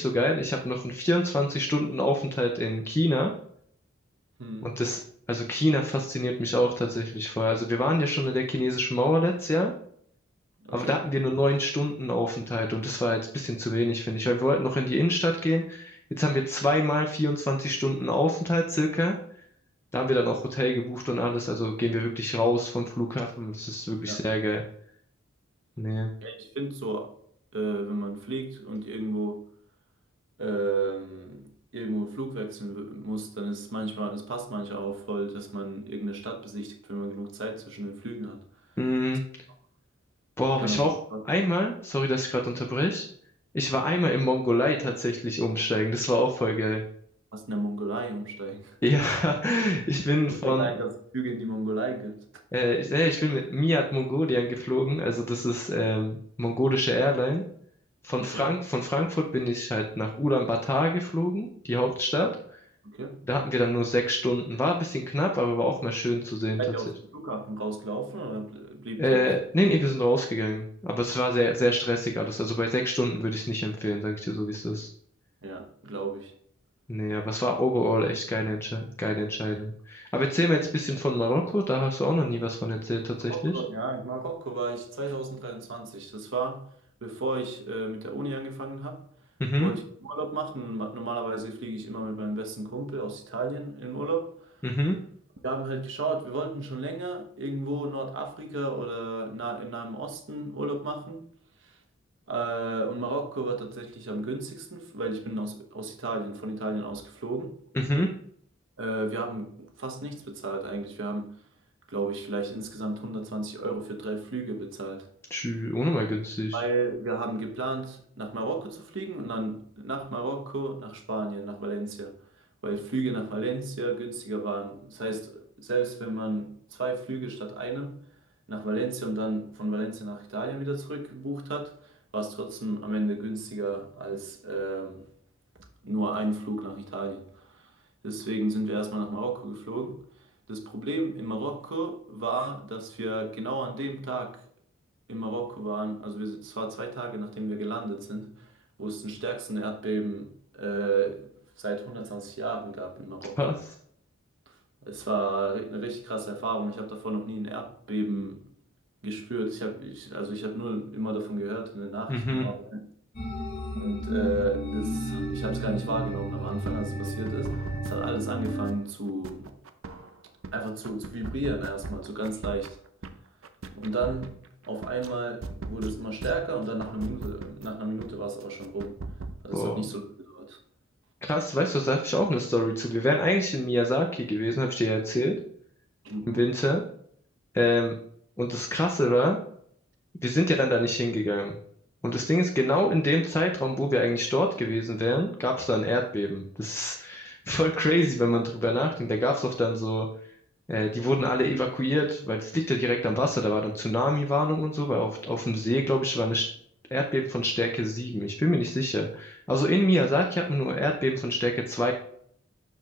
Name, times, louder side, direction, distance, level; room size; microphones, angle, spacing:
voice 1, 0.0-3.3 4.6-5.0 5.3-9.7 10.7-19.2 19.9-24.6 25.8-26.1 38.8-39.2 40.4-41.0 41.2-43.1 43.5-46.8 48.8-50.7 52.5-57.4 58.0-62.6 63.3-66.6 69.0-74.9 76.9-83.6 89.4-89.7 94.6-95.0 107.7-108.1 115.3-116.6 153.4-153.6 162.1-162.5 179.5-179.9 181.2-185.4 186.3-186.8 187.5-187.9 188.4-189.4 190.2-191.5 192.0-200.1 200.7-206.5 206.9-211.9, left 1 dB, 10° left, 0.5 m, -26 dB
voice 2, 4.4-4.8 10.6-11.0 24.1-24.2 26.2-27.1 27.5-29.4 30.4-38.4 40.6-40.8 41.1-41.2 47.3-48.8 50.3-52.2 58.2-58.5 62.8-63.2 66.6-69.3 69.8-69.9 75.4-76.3 83.3-86.6 87.0-89.0 89.6-94.3 95.4-101.2 102.3-107.5 108.8-111.3 111.9-115.1 116.5-122.1 122.6-128.0 128.5-131.7 132.1-135.1 135.8-137.4 138.0-140.0 140.5-144.3 145.1-148.3 148.8-151.2 151.6-153.6 154.8-158.4 159.0-162.8 163.8-167.6 167.8-169.5 170.5-172.8 173.7-174.4 174.7-178.9 179.4-180.6 186.0-186.4, right 2 dB, 65° right, 1.1 m, -32 dB
sound 1, 163.1-168.7, right 1 dB, 55° left, 2.2 m, -32 dB
sound 2, 166.6-168.1 168.4-170.5 170.8-173.1 173.4-175.1 175.4-177.7 178.0-178.1 178.4-179.4, right 3 dB, 90° right, 0.6 m, -38 dB
11.5 x 4.8 x 2.4 m
head